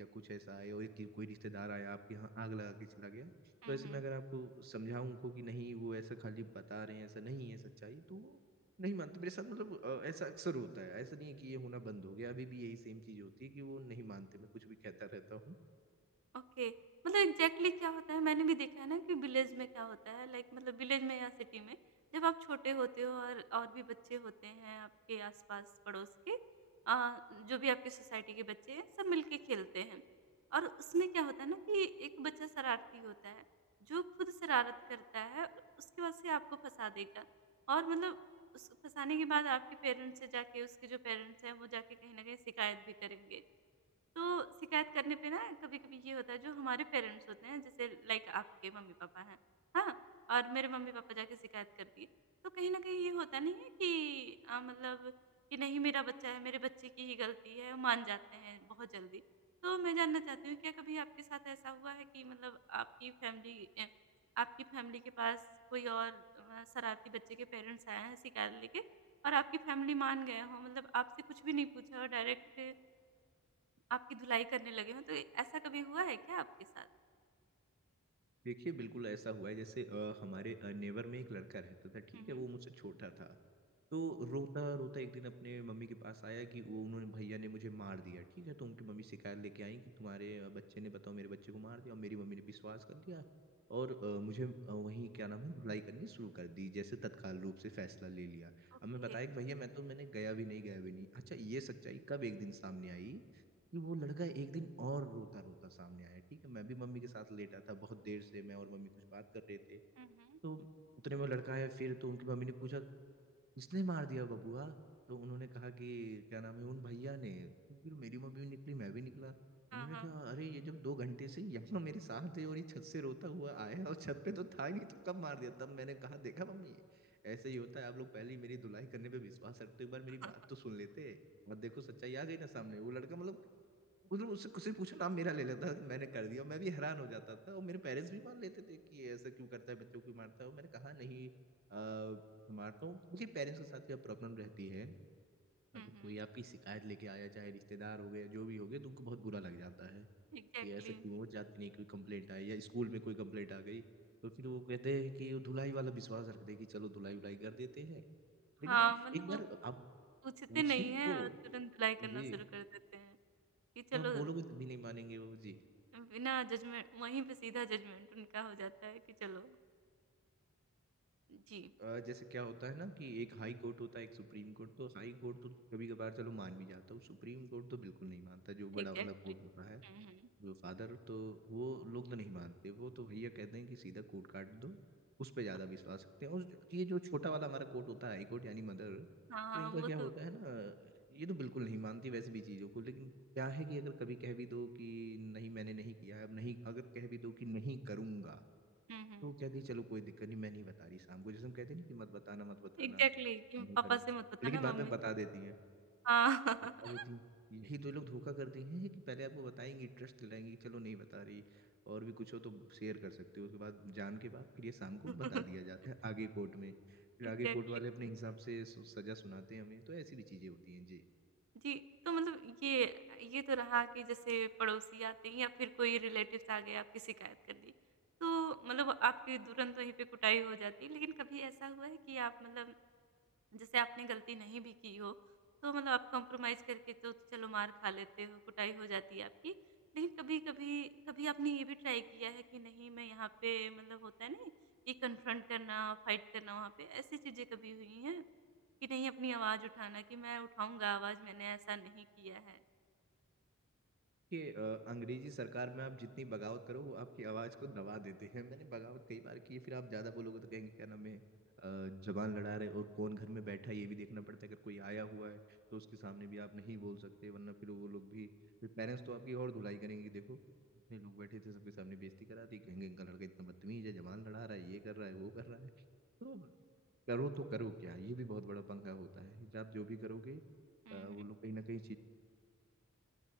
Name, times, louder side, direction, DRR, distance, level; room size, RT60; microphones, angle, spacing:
voice 1, 0.0-3.3 3.7-8.4 8.8-15.6 78.4-83.3 83.9-93.2 93.7-103.2 103.7-109.8 110.4-110.7 111.0-112.8 113.6-114.7 115.1-119.3 119.7-126.8 127.2-131.2 131.5-133.4 134.1-141.3 141.7-142.2 142.5-144.9 145.7-150.1 150.6-153.8 154.2-158.0 158.6-159.8 160.5-161.3 162.0-162.4 163.9-165.6 171.8-179.8 180.4-184.8 185.2-189.1 189.5-193.1 193.3-198.4 199.2-203.0 203.6-204.0 204.4-205.5 206.8-207.2 207.5-221.0 254.3-261.2 261.6-265.4 265.7-268.3 268.6-270.4 270.9-275.7 276.2-276.5 277.1-280.4 280.9-282.0, right 2 dB, 45° right, 10 dB, 0.9 m, -45 dB
voice 2, 3.6-4.0 16.3-16.7 17.0-21.8 22.1-26.4 26.9-30.0 30.5-33.4 33.9-35.5 36.0-37.3 37.7-38.2 38.5-38.7 39.0-43.4 44.2-49.4 49.7-50.0 50.3-52.1 52.6-55.1 55.5-59.2 59.6-63.9 64.4-65.4 65.7-68.8 69.2-71.1 71.4-72.7 73.9-76.5 76.8-76.9 82.1-82.4 99.1-99.2 110.0-110.4 119.7-120.1 130.2-130.3 145.7-146.1 150.3-151.0 158.7-159.4 160.2-162.6 162.9-163.2 163.8-164.2 165.9-169.6 171.3-171.7 178.7-179.1 179.8-180.3 189.3-190.1 198.9-199.2 202.8-204.9 206.0-207.0 215.1-215.4 217.2-217.8 221.6-227.7 228.2-232.7 233.5-235.1 235.6-239.5 239.9-244.5 244.9-248.2 248.8-252.6 280.9-281.3, right 7 dB, 75° right, 16 dB, 0.6 m, -39 dB
21.5 x 12.5 x 9.9 m, 2.1 s
head